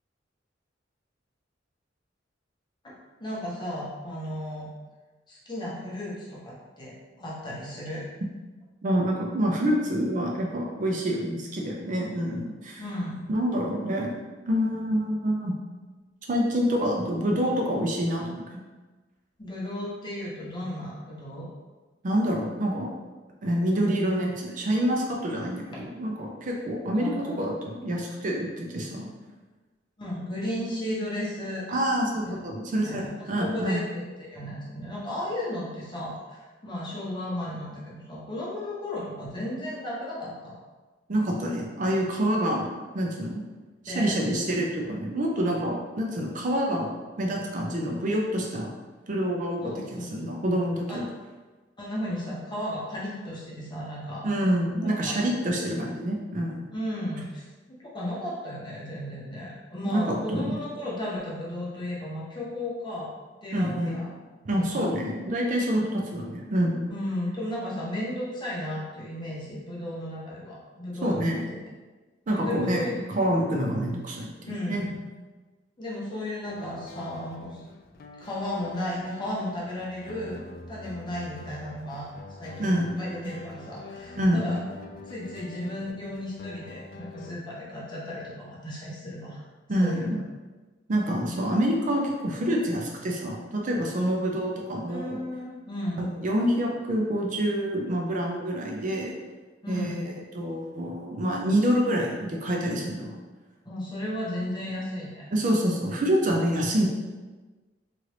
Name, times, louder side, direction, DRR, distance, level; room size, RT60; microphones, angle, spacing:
voice 1, 3.2-4.7 5.3-8.0 12.8-13.2 19.4-21.5 26.9-27.4 30.0-31.6 32.2-32.4 32.7-33.1 33.4-40.6 43.9-44.2 49.6-50.2 50.9-51.0 51.8-54.3 54.8-55.2 56.7-57.4 57.8-63.1 63.4-64.1 64.7-64.9 66.9-71.2 71.5-71.6 72.3-73.0 74.5-74.9 75.8-77.6 78.2-82.1 82.4-84.6 85.1-89.4 89.8-90.2 94.9-96.1 99.6-100.0 103.6-105.3, left 1 dB, 25° left, -6 dB, 0.8 m, -34 dB
voice 2, 8.8-12.8 13.3-14.1 14.5-15.5 16.3-18.6 22.0-22.9 23.4-29.1 31.7-33.8 41.1-43.4 43.8-46.9 47.2-48.7 49.1-49.6 49.9-51.1 54.2-56.7 59.8-60.6 63.5-64.0 64.4-66.9 71.0-71.5 72.3-75.0 82.6-82.9 83.2-83.4 84.2-84.5 85.6-85.7 89.7-90.2 90.9-95.2 96.0-99.1 99.7-103.2 105.3-106.9, equal, 45° right, -1 dB, 0.4 m, -27 dB
sound 1, 76.4-87.4, left 3 dB, 55° left, 0.3 m, -45 dB
3.0 x 2.5 x 3.2 m, 1.3 s
head